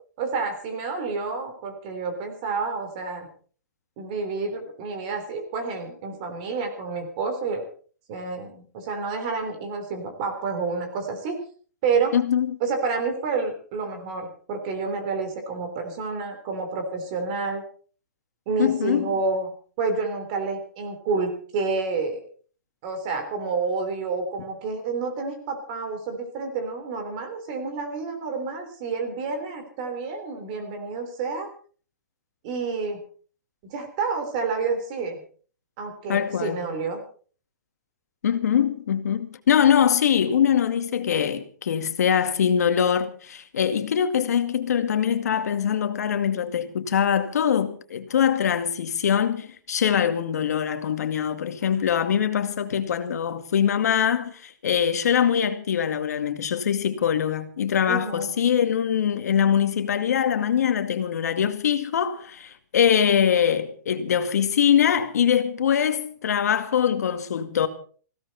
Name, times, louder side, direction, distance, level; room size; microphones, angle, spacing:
voice 1, 0.2-3.3 4.0-7.7 8.1-11.4 11.8-12.1 12.6-17.6 18.5-19.5 19.8-22.2 22.8-31.5 32.4-33.0 33.7-35.2 35.8-37.0 57.9-58.3, right 4 dB, 25° right, 3.5 m, -29 dB
voice 2, 12.1-12.6 18.6-19.1 36.1-36.6 38.2-67.7, left 8 dB, 60° left, 2.2 m, -23 dB
20.0 x 16.5 x 4.2 m
hypercardioid pair, 180°, 10 cm